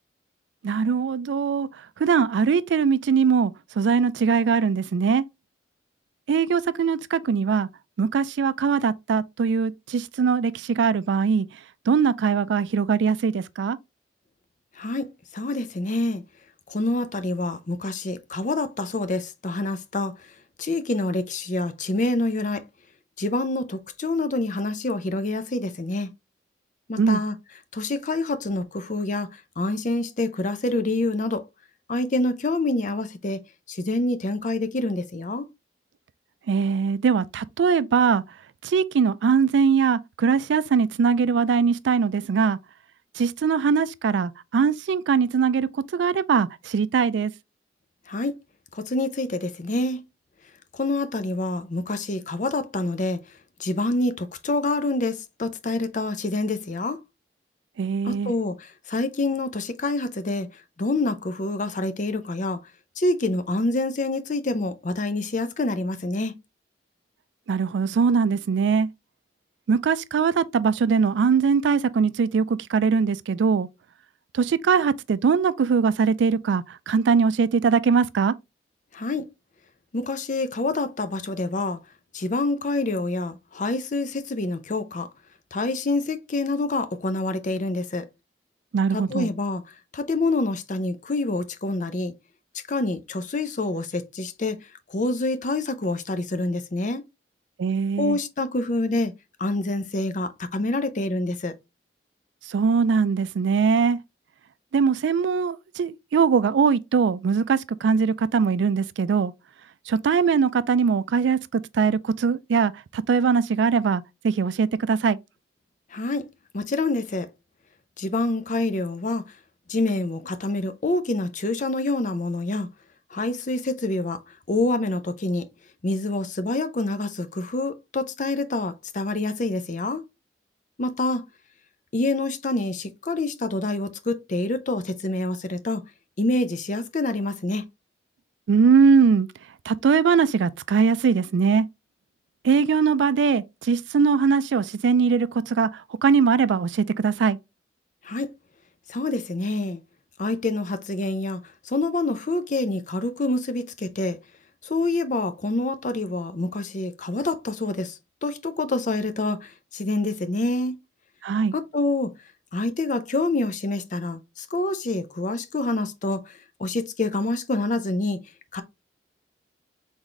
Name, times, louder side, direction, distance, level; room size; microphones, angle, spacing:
voice 1, 0.6-1.7 2.0-5.2 6.3-7.7 8.0-11.5 11.9-13.8 27.0-27.2 36.5-38.2 38.6-42.6 43.2-47.3 57.8-58.3 67.5-68.9 69.7-73.7 74.3-78.4 88.7-89.3 97.6-98.2 102.5-104.0 104.7-109.3 109.9-115.2 138.5-139.3 139.7-141.7 142.4-147.4 161.2-161.5, right 6 dB, 85° right, 0.3 m, -21 dB
voice 2, 14.8-16.2 16.7-20.1 20.6-22.6 23.2-26.1 26.9-27.3 27.7-31.4 31.9-33.4 33.7-35.5 48.1-48.3 48.7-50.0 50.7-53.2 53.6-57.0 58.0-60.5 60.8-62.6 63.0-66.4 78.9-79.3 79.9-81.8 82.1-85.1 85.5-88.0 88.9-89.6 89.9-92.1 92.7-94.6 94.9-97.0 98.0-99.1 99.4-101.5 115.9-116.3 116.5-117.3 118.0-119.2 119.7-122.7 123.1-125.5 125.8-130.0 130.8-131.3 131.9-135.9 136.2-137.6 148.0-148.3 148.9-149.8 150.2-154.2 154.6-160.8 161.5-162.1 162.5-168.2 168.5-168.6, left 2 dB, 45° left, 0.6 m, -26 dB
4.0 x 3.5 x 3.2 m
head